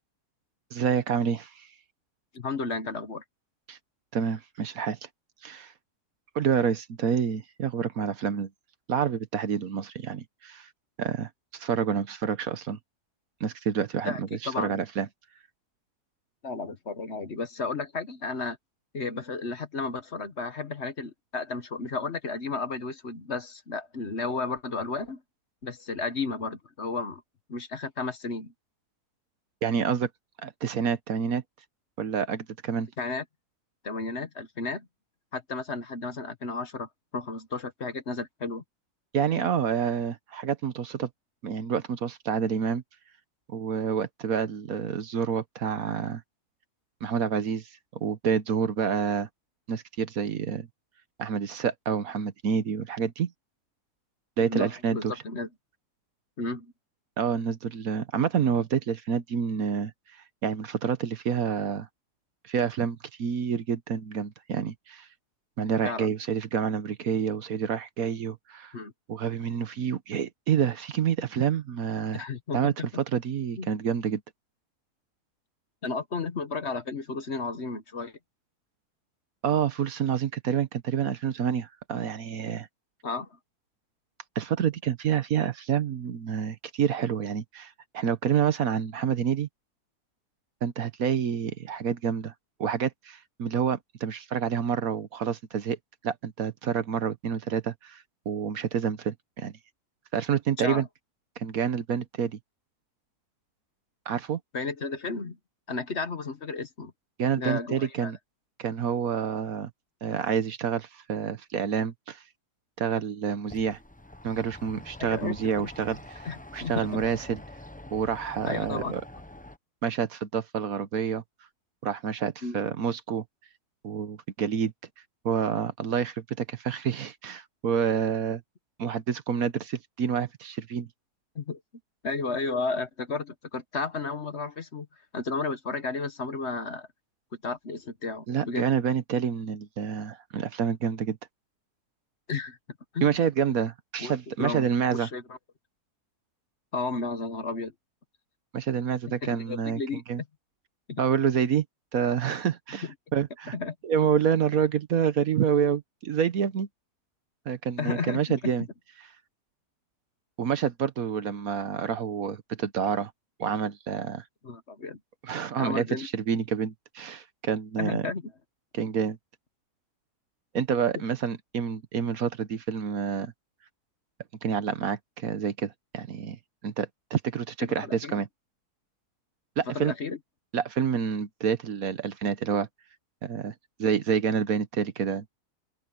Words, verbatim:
ازيك عامل ايه؟ الحمد لله. انت الاخبار؟ تمام ماشي الحال. قول لي بقى يا ريس، انت ايه ايه اخبارك مع الافلام العربي بالتحديد والمصري يعني؟ آه بتتفرج ولا ما بتتفرجش اصلا؟ ناس كتير دلوقتي واحد لا ما اكيد بقتش تتفرج طبعا. على افلام. لا لا بتفرج عادي، بس اقول لك حاجه. انا إيه، بف... حتى لما بتفرج بحب الحاجات الاقدم شويه. مش هقول لك القديمه ابيض واسود بس، لا اللي هو برضه الوان. بس القديمه برضه اللي هو مش اخر خمس سنين. يعني قصدك التسعينات الثمانينات ولا اجدد كمان؟ تسعينات، ثمانينات، الفينات، حتى مثلا لحد مثلا ألفين وعشرة ألفين وخمستاشر في حاجات نزلت حلوه. يعني اه آه، حاجات متوسطة. يعني الوقت متوسط بتاع عادل امام، ووقت بقى ال- الذروة بتاع محمود عبد العزيز، وبداية ظهور بقى ناس كتير زي آه، احمد السقا ومحمد هنيدي والحاجات دي، بداية بالظبط الالفينات دول. بالظبط الناس. مم. اه الناس دول عامة، هو بداية الألفينات دي من يعني من الفترات اللي فيها فيها أفلام كتير جدا جامدة يعني. معني رايح فعلا. جاي، وصعيدي في الجامعة الأمريكية، وصعيدي رايح جاي، و- مم. وغبي منه فيه، و... إيه إيه ده، في كمية أفلام آه، اتعملت في الفترة دي كانت جامدة جدا. انا اصلا لسه متفرج على فيلم فول الصين العظيم من شويه. اه فول الصين العظيم كان تقريبا كان تقريبا ألفين وثمانية آه يعني. آه، اه. الفترة دي كان فيها فيها أفلام آه، كتير حلوة يعني. احنا لو اتكلمنا مثلا عن محمد هنيدي، فانت هتلاقي حاجات جامدة وحاجات من اللي هو انت مش هتتفرج عليها مرة وخلاص انت زهقت، لا انت هتتفرج مرة واثنين وثلاثة ومش هتزهق من الفيلم يعني. في ألفين واثنين تقريبا فعلا. كان جاءنا البيان التالي، عارفه؟ باين التلاتة فيلم. انا اكيد عارفه بس مش فاكر اسمه. جاءنا البيان ده جوه التالي ايه كان بقى؟ كان هو آه، عايز يشتغل في في الإعلام، اشتغل مذيع. ما جالوش م- اشتغل مذيع، واشتغل واشتغل مراسل، وراح ايوه طبعا. آه، مشهد في الضفة الغربية، وراح مشهد مم. في موسكو وفي الجليد، والله يخرب بيتك يا فخري ومحدثكم نادر سيف الدين وعفة الشربيني. ايوه ايوه افتكرت افتكرت تعرف انا اول مره اعرف اسمه. انا طول عمري بتفرج عليه بس عمري ما كنت عارف الاسم بتاعه لا بجد. جانا البيان التالي من ال- من الأفلام الجامدة جدا. في مشاهد جامدة، وش مشهد مشهد اجرام وش المعزة. اجرام. اه معزة نهار ابيض. مشهد المعزة ده كان الرجل كان دي. جامد. أقول له زي دي انت يا مولانا الراجل ده غريب أوي أوي زي دي يا ابني. كان كان مشهد جامد. ومشهد برضو لما راحوا بيت الدعارة، وعمل نهار ابيض. وعمل عمل عفة بنت. الشربيني كبنت. كان كان جامد. انت بقى مثلا ايه من ايه من الفترة دي فيلم آه، ممكن يعلق معاك آه، زي كده يعني، انت تفتكره وتفتكر الفتره احداثه الاخيره. كمان؟ لا الفتره فيلم الاخيره. لا فيلم من بداية ال- الألفينات اللي هو آه، زي زي جانا البيان التالي كده.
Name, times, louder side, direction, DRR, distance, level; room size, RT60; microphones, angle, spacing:
voice 1, 0.7-1.7 3.7-3.8 4.1-5.0 5.4-5.7 6.3-8.5 8.9-10.7 11.0-12.8 13.4-15.1 29.6-30.1 30.4-31.4 32.0-32.9 39.1-41.1 41.4-42.8 43.5-46.2 47.0-49.3 49.7-50.7 51.2-53.3 54.4-55.1 57.2-59.9 60.4-61.9 62.4-65.1 65.6-68.7 69.1-72.2 72.5-72.7 73.1-74.2 79.4-82.7 84.3-89.5 90.6-92.3 92.6-95.8 96.0-99.6 100.1-100.9 101.4-102.4 104.0-104.4 107.2-108.2 108.6-109.7 110.0-112.2 112.8-113.8 114.2-116.3 116.5-117.4 117.9-119.0 119.8-121.2 121.8-123.2 123.8-124.7 125.2-128.4 128.8-130.9 138.3-141.2 143.0-145.1 148.5-149.8 150.1-150.2 151.0-151.6 151.9-152.9 153.1-153.5 153.8-156.7 157.5-158.7 160.4-163.1 163.4-164.2 165.2-168.1 168.7-169.2 170.5-173.3 174.4-176.4 176.6-178.3 179.6-179.9 180.5-182.7 183.2-183.5 183.8-185.3, right 7 dB, 65° right, 1.4 m, -28 dB
voice 2, 2.3-3.2 14.0-14.8 16.4-18.6 18.9-25.2 25.6-27.2 27.5-28.5 33.0-33.2 33.8-34.9 35.3-38.6 54.4-55.5 56.4-56.7 65.8-66.1 68.7-68.9 72.1-72.9 73.6-73.7 75.8-78.1 83.0-83.3 100.6-100.9 104.5-105.4 105.7-106.9 107.3-108.1 115.0-115.7 116.2-117.0 118.4-119.0 122.4-122.6 131.3-131.6 132.0-134.9 135.1-136.9 137.4-138.7 142.3-142.6 142.9-143.2 144.0-144.1 144.4-145.4 146.7-147.7 149.2-150.0 150.9-151.0 153.5-153.7 157.8-158.2 164.4-165.0 165.6-166.1 167.8-168.3 177.6-178.2 179.7-180.2, left 4 dB, 45° left, 1.5 m, -33 dB
sound 1, 113.5-119.6, left 1 dB, 15° left, 0.3 m, -46 dB
open air
omnidirectional pair, 1.7 m